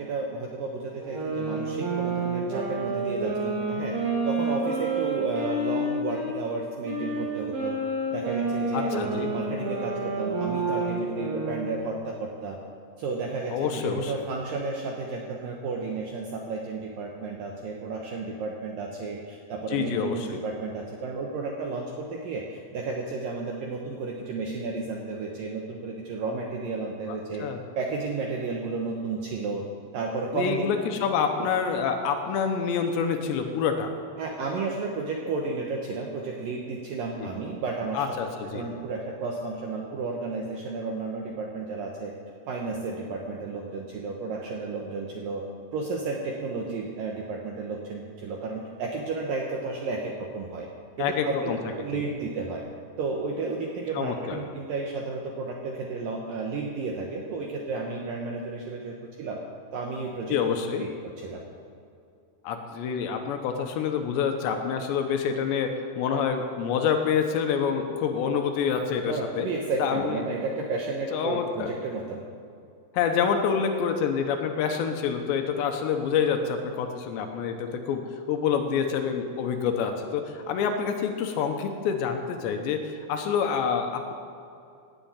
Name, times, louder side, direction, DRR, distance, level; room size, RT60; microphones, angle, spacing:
voice 1, 0.0-4.0 4.2-7.8 8.1-12.6 13.0-27.5 27.8-29.6 29.9-30.7 34.2-38.2 38.5-42.1 42.5-45.4 45.7-50.7 51.0-52.7 53.0-59.4 59.7-60.4 60.8-61.4 69.0-72.2, right 3 dB, 70° right, 0 dB, 2.1 m, -32 dB
sound 1, 1.0-6.4 6.8-11.7, right 2 dB, 45° right, 3.7 m, -29 dB
voice 2, 8.7-9.3 13.5-14.1 19.7-20.4 27.4-27.6 30.3-33.9 37.2-37.3 37.9-38.6 51.0-51.6 53.9-54.4 60.3-60.8 62.4-69.5 69.8-70.2 71.1-71.7 72.9-84.1, left 6 dB, 75° left, 5 dB, 3.1 m, -27 dB
17.0 x 7.1 x 8.9 m, 2.5 s
omnidirectional pair, 5.4 m